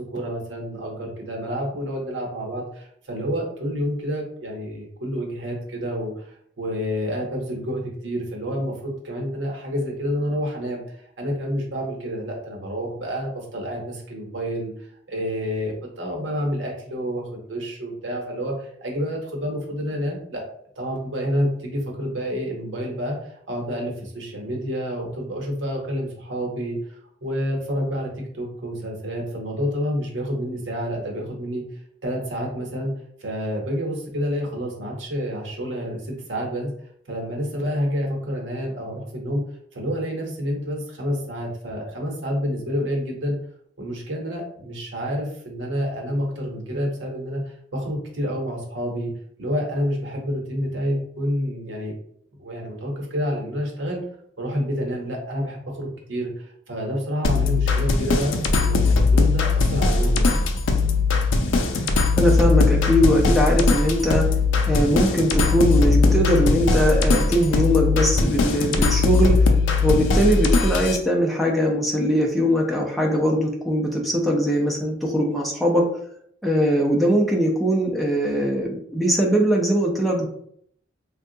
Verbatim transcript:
كورة مثلًا، نأجّر كده ملعب ونقعد نلعب مع بعض، فاللي هو طول اليوم كده يعني كُلّه إجهاد كده و وأنا بابذل جهد كتير، فاللي هو المفروض كمان إن أنا حاجة زي كده إن أنا أروّح أنام، أنا كمان مش باعمل كده، لأ ده أنا باروّح بقى بافضل قاعد ماسك الموبايل، آآ بت بقى باعمل أكل وآخد دُش وبتاع، فاللي هو آجي بقى أدخل بقى المفروض إن أنا أنام، لأ طبعًا بقى هنا بتيجي فقرة بقى إيه الموبايل بقى، أقعد بقى أقلِّب في السوشيال ميديا وأطُب وأشوف بقى وأكلّم صحابي وأتفرّج بقى على تيك توك ومسلسلات، فالموضوع طبعًا مش بياخد منّي ساعة، لأ ده بياخد منّي ثلاث ساعات مثلًا، فباجي أبُص كده ألاقي خلاص ما عادش على الشغل غير ست ساعات بس، فلمّا لسه بقى هاجي أفكّر أنام أو أروح في النوم، فاللي هو ألاقي نفسي نمت بس خمس ساعات، فخمس ساعات بالنسبة لي قليل جدًا، والمشكلة إن أنا مش عارف إن أنا أنام أكتر من كده، بسبب إن أنا باخرج كتير أوي مع صحابي، اللي هو أنا مش باحب الروتين بتاعي يكون يعني ويعني متوقف كده على إن أنا أشتغل وأروح البيت أنام، لأ أنا باحب أخرج كتير، فده بصراحة عامل لي مشكلة كبيرة بقى، والموضوع ده أثّر على نومي. أنا فاهمك أكيد، وأكيد عارف إن أنت آآ ممكن تكون مش بتقدر إن أنت آآ تنهي يومك بس بال بالشغل، وبالتالي بتكون عايز تعمل حاجة مسلية في يومك، أو حاجة برضه تكون بتبسطك زي مثلًا تخرج مع أصحابك، آآ وده ممكن يكون آآ بيسبب لك زي ما قُلت لك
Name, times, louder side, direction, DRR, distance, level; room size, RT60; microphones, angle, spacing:
voice 1, 0.0-6.3 6.6-10.8 11.2-14.7 15.1-20.4 20.8-31.6 32.0-32.9 33.2-36.7 37.1-39.4 39.7-43.4 43.8-49.1 49.4-51.9 52.4-54.0 54.4-60.3, equal, 80° right, -1 dB, 0.9 m, -28 dB
sound 1, 57.2-71.0, left 3 dB, 80° left, 0.4 m, -20 dB
voice 2, 62.2-64.3 64.7-69.4 69.8-75.8 76.4-80.3, equal, ahead, -2 dB, 0.5 m, -21 dB
3.5 x 2.2 x 2.7 m, 0.66 s
head